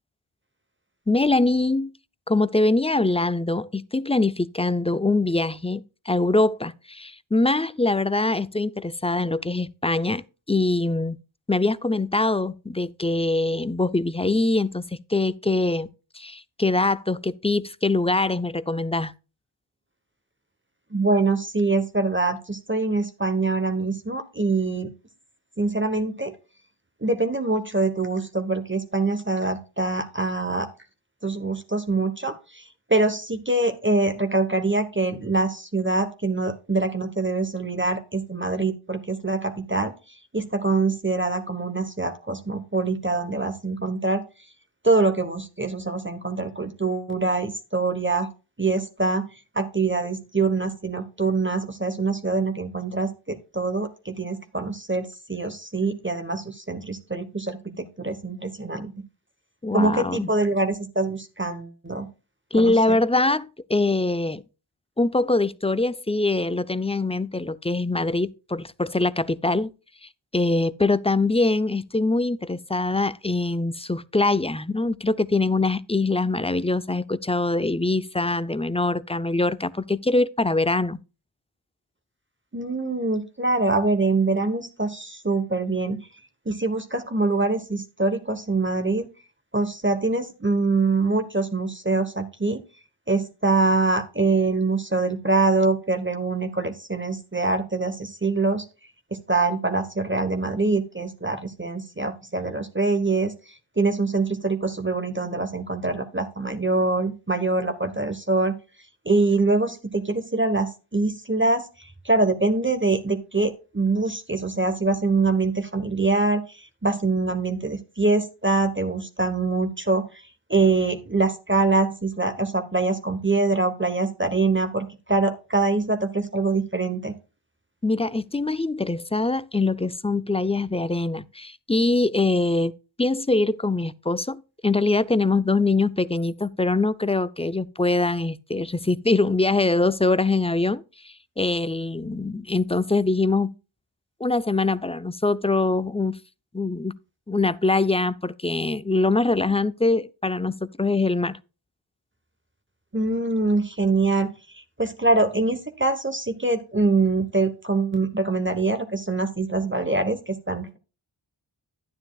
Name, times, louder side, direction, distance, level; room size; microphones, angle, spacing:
voice 1, 1.1-1.9 2.3-5.8 6.1-10.2 10.5-11.2 11.5-15.9 16.1-19.1 59.6-60.3 62.5-64.4 65.0-69.7 70.3-81.0 127.8-132.7 133.0-143.5 144.2-146.2 146.5-146.9 147.3-151.4, left 2 dB, 15° left, 0.4 m, -23 dB
voice 2, 20.9-24.9 25.6-26.3 27.0-30.7 31.2-32.6 32.9-39.9 40.3-44.2 44.8-48.3 48.6-49.2 49.5-58.9 59.7-62.1 62.6-63.0 82.5-86.0 86.5-89.1 89.5-92.6 93.1-98.6 99.3-103.3 103.8-108.5 109.0-120.2 120.5-127.1 152.9-154.3 154.5-160.8, right 3 dB, 25° right, 1.2 m, -24 dB
11.5 x 9.7 x 2.4 m
wide cardioid pair, 50°, 49 cm